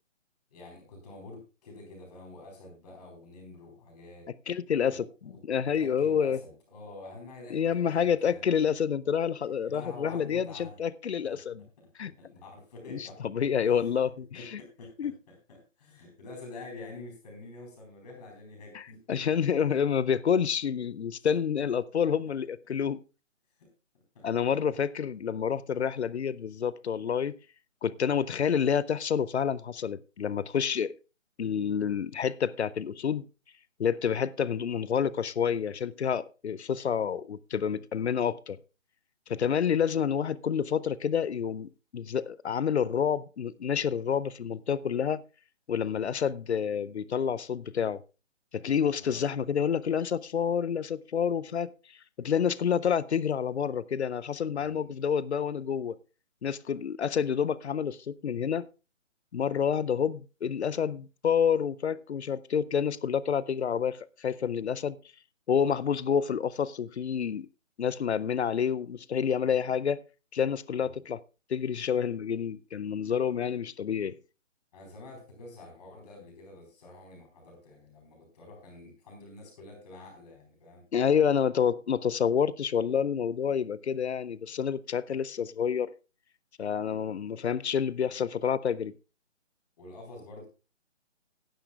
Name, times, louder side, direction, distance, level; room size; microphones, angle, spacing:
voice 1, 0.5-4.3 4.9-8.4 9.6-10.8 11.2-11.4 11.8-13.3 13.7-13.8 14.3-19.2 23.6-23.7 24.1-24.3 39.3-39.6 49.0-49.3 54.5-55.0 70.8-70.9 74.7-80.8 89.8-90.5, left 2 dB, 30° left, 4.5 m, -48 dB
voice 2, 4.5-6.4 7.5-11.6 12.0-12.1 12.9-14.6 15.0-15.1 18.7-18.8 19.1-23.0 24.2-27.3 27.8-30.9 31.4-33.2 33.8-38.6 39.3-45.2 45.7-48.0 48.5-51.7 52.2-56.0 56.4-58.7 59.3-65.0 65.5-67.5 67.8-70.0 70.3-71.2 71.5-74.2 80.9-85.9 86.6-88.9, left 7 dB, 60° left, 0.6 m, -28 dB
17.0 x 10.5 x 2.4 m
figure-of-eight pair, 160°, 38 cm